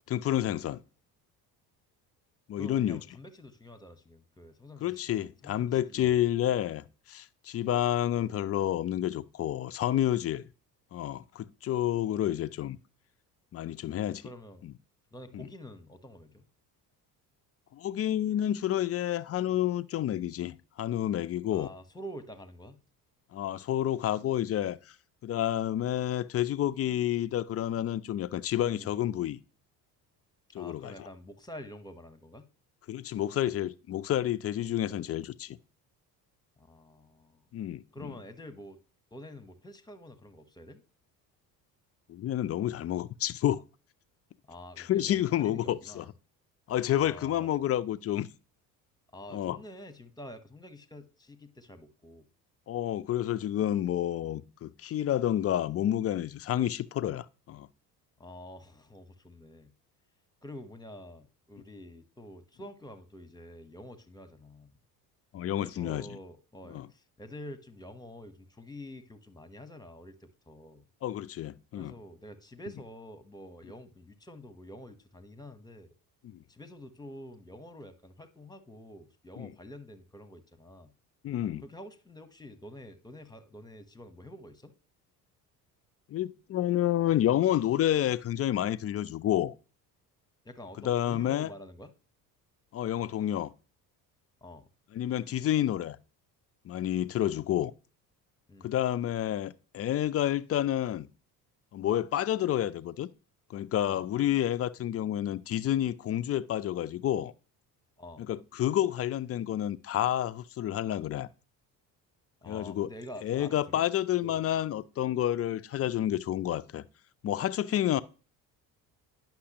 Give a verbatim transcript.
등푸른 생선. 뭐 그 이런 왜냐면 류지. 단백질도 중요하잖아 지금 그 성장기 그렇지. 성장기 시기에. 단백질에 지방은 별로 없는 게 좋고, 섬유질, 어, 그쪽으로 이제 좀 많이 좀 해야지. 그러면 음, 너네 음. 고기는 어떤 거 먹여? 고기는 주로 이제 한우 쪽 먹이지. 한우 먹이고, 아 소로 일단 가는 거야? 어, 소로 가고, 이제, 그 다음에 돼지고기다 그러면은 좀 약간 지방이 적은 부위 아 쪽으로 그럼 가지. 약간 목살 이런 거 말하는 건가? 그렇지. 목살이 제일, 목살이 돼지 중에선 제일 좋지. 아 음, 음. 그러면 애들 뭐 너네는 뭐 편식하거나 그런 거 없어 애들? 우리는 너무 잘 먹어가지고, 아 그 그래도 편식은 먹이는 뭐가 거구나. 없어. 아, 제발 그만 아 먹으라고 좀, 아 어, 좋네 지금 딱 약간 성장기 시가, 시기 때 잘 먹고. 어, 그래서 지금 뭐, 그 키라던가 몸무게는 이제 상위 십 퍼센트야. 어, 아 어, 좋네. 그리고 뭐냐 우리 또 초등학교 가면 또 이제 영어 중요하잖아. 어, 영어 중요하지. 그래서 어 어, 애들 좀 영어 요즘 조기 교육 좀 많이 하잖아 어릴 때부터. 어, 그렇지. 응. 그래서 내가 집에서 음, 뭐 음, 영어 유치원도 뭐 영어 유치원 다니긴 하는데 음, 집에서도 좀 영어로 약간 활동하고 영어 음, 관련된 그런 거 있잖아. 음. 그렇게 하고 싶은데 혹시 너네 너네 가, 너네 집안 뭐 해본 거 있어? 일단은 영어 노래 굉장히 많이 들려주고, 약간 그 어떤 동요 다음에, 말하는 거야? 어, 영어 동요, 어. 아니면 디즈니 노래 많이 틀어주고, 그 음. 다음에 애가 일단은 뭐에 빠져들어야 되거든? 그러니까 어. 우리 애 같은 경우에는 디즈니 공주에 빠져가지고, 어. 그러니까 그거 관련된 거는 다 흡수를 하려 그래. 어. 그래가지고 근데 애가 잘 안 애가 들어? 빠져들 그 만한 어떤 거를 찾아주는 게 좋은 것 같아. 뭐 핫쇼핑은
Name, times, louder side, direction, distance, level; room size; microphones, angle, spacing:
voice 1, 0.1-0.8 2.5-3.0 4.8-10.4 10.9-12.8 13.5-14.2 14.6-14.7 15.3-15.4 17.7-21.7 23.3-24.9 25.2-29.4 30.5-31.1 32.9-35.6 37.5-38.1 42.1-43.6 44.8-46.1 46.7-48.3 49.3-49.6 52.7-57.7 65.3-66.1 66.7-66.9 71.0-71.9 76.2-76.4 79.4-79.5 81.2-81.6 86.1-89.5 90.8-91.5 92.7-93.5 94.9-96.0 96.7-97.7 98.6-101.1 101.7-103.1 103.5-107.3 108.3-111.3 112.5-112.9 113.2-116.8 117.2-118.0, left 12 dB, 30° left, 0.4 m, -29 dB
voice 2, 2.6-6.2 9.0-9.1 14.2-14.7 15.1-16.4 20.4-20.6 21.5-22.8 28.7-28.9 30.5-32.5 36.6-37.5 37.9-38.8 39.1-40.8 44.5-46.1 47.0-47.5 49.1-52.3 58.2-59.7 60.4-64.8 65.6-70.8 71.8-75.9 76.5-80.9 81.6-84.7 90.4-91.9 94.4-94.7 98.5-98.7 103.8-104.1 108.0-108.3 112.4-113.8 114.2-114.4, left 1 dB, 10° left, 1.1 m, -47 dB
9.8 x 6.0 x 3.0 m
hypercardioid pair, 60°, 48 cm